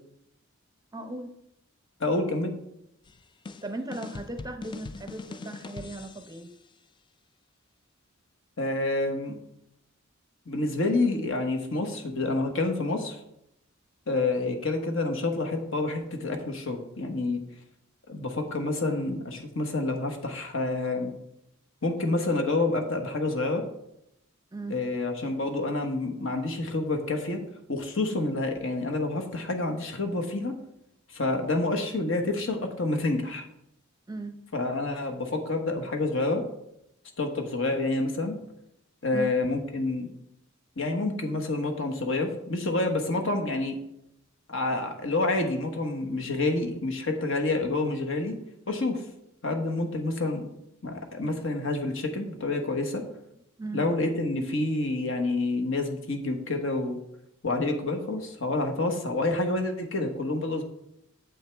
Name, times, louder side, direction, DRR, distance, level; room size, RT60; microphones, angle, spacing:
voice 1, 0.9-1.3 3.6-6.5 24.5-24.8 34.1-34.4 39.1-39.3 53.6-53.9, right 2 dB, 20° right, 7 dB, 0.6 m, -37 dB
voice 2, 2.0-2.5 8.6-9.4 10.5-13.2 14.1-17.4 18.1-21.1 21.8-23.6 24.7-27.4 27.7-30.6 31.1-33.4 34.5-36.4 37.2-38.3 39.0-40.1 40.8-43.8 44.5-48.3 48.7-49.0 49.4-50.5 50.8-53.0 53.7-57.0 57.4-60.6, left 2 dB, 65° left, 4 dB, 1.2 m, -28 dB
sound 1, 3.1-6.5, left 3 dB, 25° left, 0.3 m, -42 dB
9.0 x 7.4 x 3.4 m, 0.80 s
head